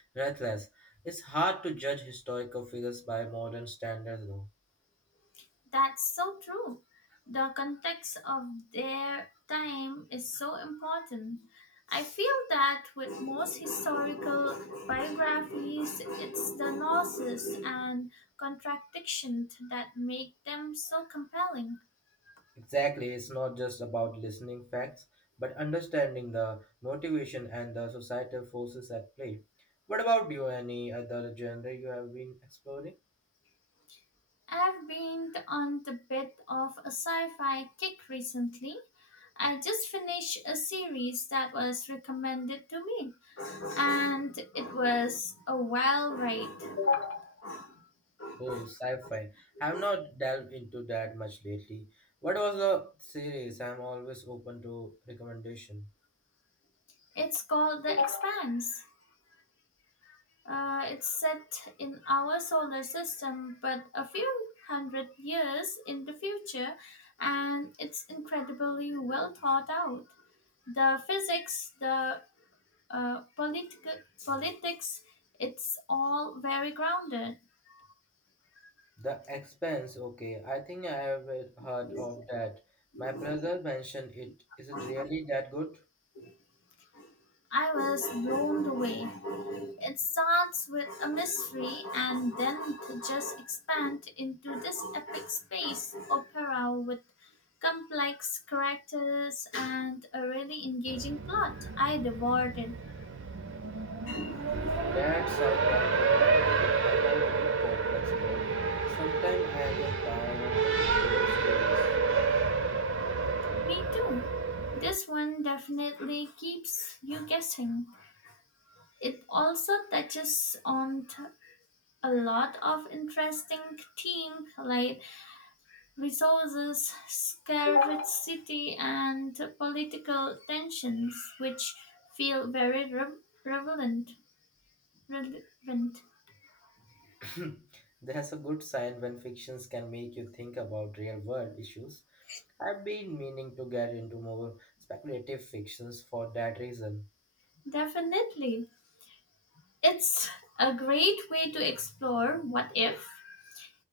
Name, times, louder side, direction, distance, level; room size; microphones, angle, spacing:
voice 1, 0.0-4.5 22.6-25.0 25.4-29.4 29.9-32.4 32.7-32.9 48.4-51.9 52.2-55.9 79.0-82.6 83.0-85.8 104.8-108.5 108.9-111.9 137.2-142.0 142.6-147.0, right 1 dB, 5° left, 0.7 m, -36 dB
voice 2, 5.7-6.8 7.3-21.8 34.5-38.8 39.1-47.9 48.2-48.7 49.7-49.8 57.1-58.9 60.0-60.2 60.4-70.0 70.7-72.3 72.9-75.0 75.4-75.6 75.9-77.4 81.9-82.0 82.9-83.3 84.7-85.0 86.2-86.3 86.9-87.1 87.5-97.0 97.6-102.8 104.1-104.7 113.6-114.3 114.7-118.4 119.0-121.5 122.0-133.2 133.4-134.1 135.1-136.0 142.3-142.4 147.6-148.6 149.1-149.2 149.8-153.8, left 2 dB, 55° left, 0.8 m, -32 dB
Race car auto racing, 100.9-114.9, right 4 dB, 60° right, 0.6 m, -29 dB
2.3 x 2.1 x 3.1 m
head